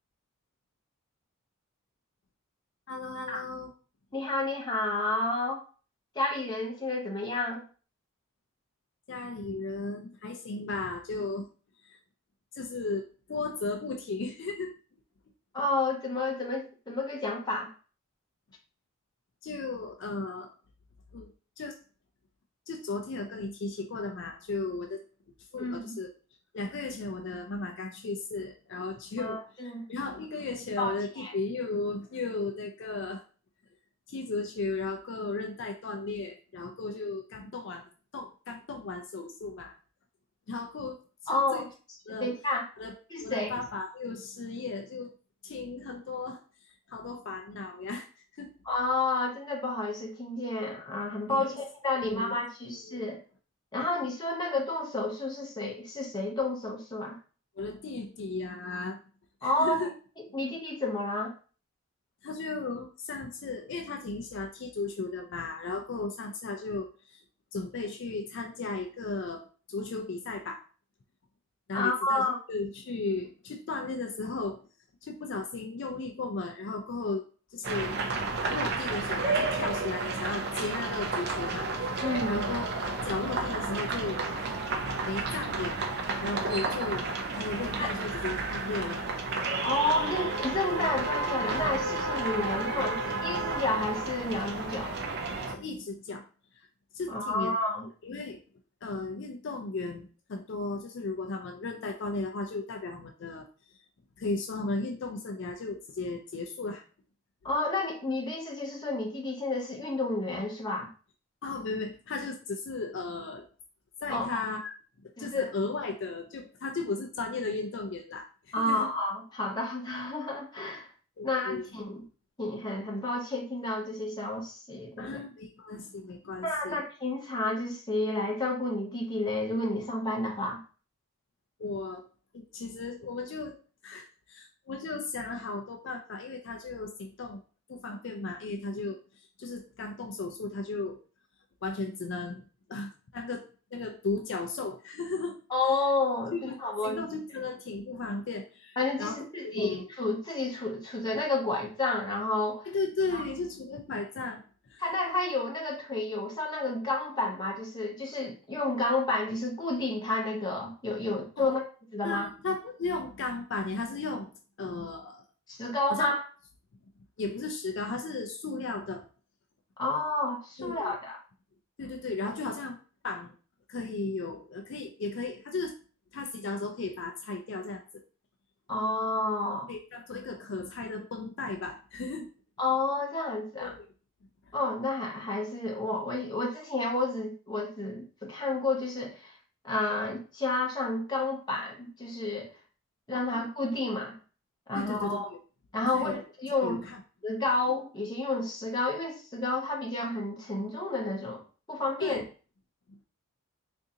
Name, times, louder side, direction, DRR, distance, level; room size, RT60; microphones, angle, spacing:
voice 1, 2.9-3.7 9.1-11.5 11.9-12.0 12.5-14.7 19.4-20.5 21.1-21.3 21.6-21.8 22.7-25.0 25.5-26.1 26.5-33.2 34.1-37.8 38.1-39.7 40.5-41.0 41.2-41.7 42.1-42.3 42.8-42.9 43.2-45.1 45.4-46.4 46.9-48.5 51.3-51.6 52.0-52.3 52.6-53.1 57.6-59.0 59.4-59.9 62.2-67.2 67.5-69.4 69.7-70.6 71.7-74.6 75.0-77.3 77.5-78.0 78.5-81.7 81.9-82.7 83.0-84.6 85.0-85.8 86.2-87.1 87.3-89.1 95.5-96.2 96.9-97.6 98.0-98.4 98.8-103.4 104.2-106.8 111.4-113.5 114.0-114.8 115.0-118.9 121.2-121.6 125.0-126.8 131.6-132.0 132.3-137.4 137.7-139.0 139.4-141.0 141.6-142.4 142.7-143.5 143.7-145.4 146.3-146.5 146.8-149.9 152.7-154.4 154.7-154.8 161.4-161.6 162.0-164.3 164.6-165.2 165.9-166.1 167.2-169.0 170.6-171.0 171.8-172.8 173.0-173.3 173.7-175.7 176.1-178.0 179.7-182.3 183.6-183.8 194.7-195.2 195.9-196.2 196.6-197.0 202.0-202.2 202.9-203.0, left 3 dB, 55° left, 3 dB, 0.4 m, -35 dB
voice 2, 4.1-5.6 6.1-7.6 15.5-17.7 25.6-25.9 29.2-29.9 30.8-31.3 41.3-41.7 42.2-42.6 43.1-43.5 48.7-53.2 53.7-57.2 59.4-59.9 60.2-61.3 71.7-72.4 82.0-82.4 87.8-87.9 89.6-95.0 97.1-97.9 107.4-110.9 114.1-114.4 115.2-115.5 118.5-120.9 121.2-122.0 122.4-125.2 126.4-130.6 145.5-147.0 148.8-152.7 153.1-153.2 154.8-161.6 161.9-162.3 165.5-166.2 169.8-171.2 178.7-179.7 182.6-183.7 184.5-189.3 189.6-192.5 193.1-194.1 194.7-195.3 195.7-196.8 197.2-201.4 201.7-202.2, left 2 dB, 20° left, -1 dB, 0.8 m, -30 dB
sound 1, 77.6-95.5, right 3 dB, 50° right, 0.4 m, -32 dB
3.6 x 2.6 x 2.7 m, 0.37 s
head